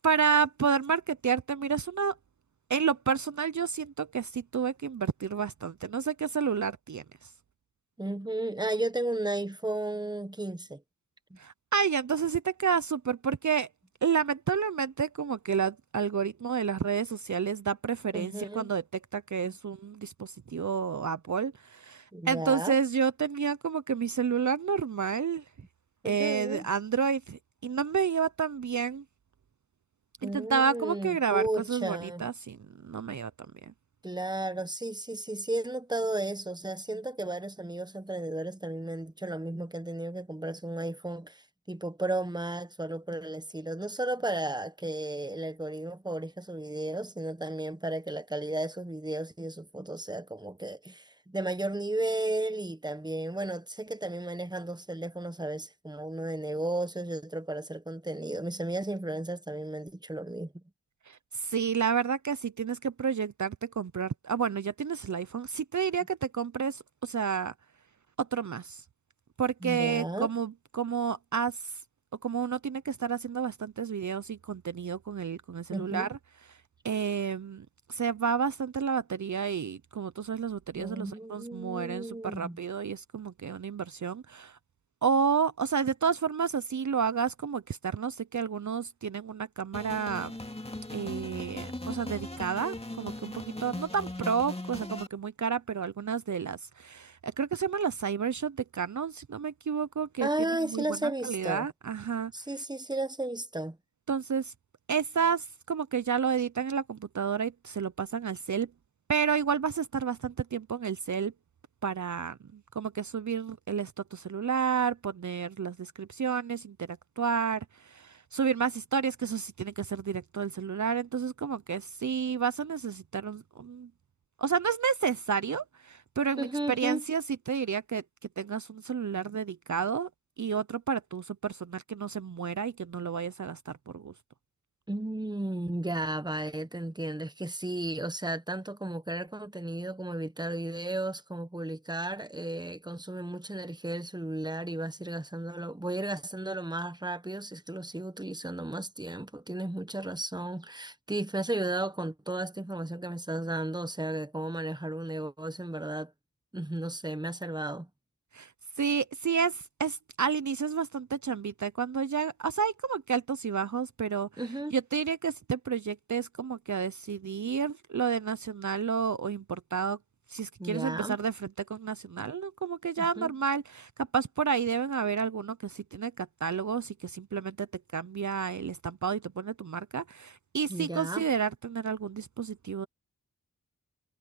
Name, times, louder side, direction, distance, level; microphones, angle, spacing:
voice 1, 0.0-2.2 2.7-7.3 11.4-13.7 14.0-18.8 19.1-25.4 26.0-29.0 30.2-31.4 31.7-32.6 32.8-33.3 61.1-67.5 68.2-68.8 69.4-71.8 72.2-76.2 76.8-84.6 85.0-90.3 90.9-100.8 101.2-102.3 104.1-104.5 104.9-108.7 109.1-111.3 111.8-123.9 124.4-128.0 128.4-130.1 130.4-134.1 158.3-158.5 158.8-164.3 164.7-170.0 170.3-177.7 177.9-182.9, right 6 dB, 60° right, 0.6 m, -30 dB
voice 2, 8.0-10.8 11.3-11.4 18.1-18.7 22.1-22.7 26.0-26.7 30.2-32.2 34.0-60.6 69.6-70.3 75.7-76.1 80.8-82.6 100.2-101.7 102.3-103.8 126.4-127.0 134.9-156.1 156.5-157.9 164.4-164.7 170.6-171.2 173.0-173.3 180.7-181.3, right 1 dB, 10° right, 1.1 m, -34 dB
sound 1, 89.7-95.1, left 1 dB, 20° left, 2.2 m, -39 dB
wide cardioid pair, 75°, 34 cm